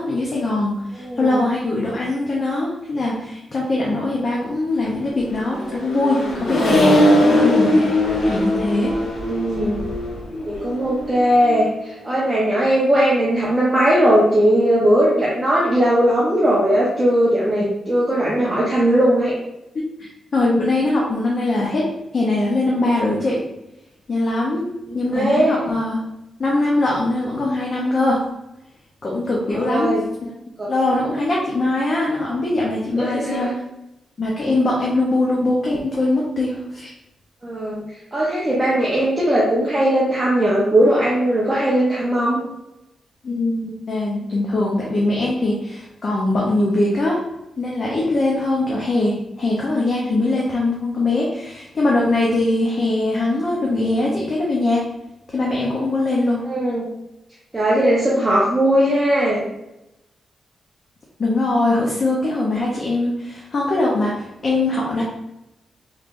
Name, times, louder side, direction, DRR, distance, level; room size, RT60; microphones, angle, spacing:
voice 1, 0.0-7.9 8.2-8.9 20.3-21.8 22.1-23.4 24.1-24.7 24.9-26.0 26.4-28.3 29.0-29.9 30.7-33.5 34.2-36.9 43.2-47.2 47.6-54.8 55.3-56.4 61.2-65.0, left 2 dB, 35° left, -4 dB, 0.6 m, -21 dB
voice 2, 1.0-1.4 9.2-9.8 10.4-19.3 24.9-25.5 29.5-30.0 30.6-30.7 33.0-33.5 37.4-37.8 38.1-42.4 47.8-48.0 56.4-56.9 57.5-59.4, right 1 dB, 15° right, -7 dB, 0.7 m, -18 dB
Accelerating revving vroom, 5.1-11.7, left 1 dB, 80° left, 1.1 m, -20 dB
3.6 x 3.1 x 2.4 m, 0.89 s
wide cardioid pair, 170°, 0 cm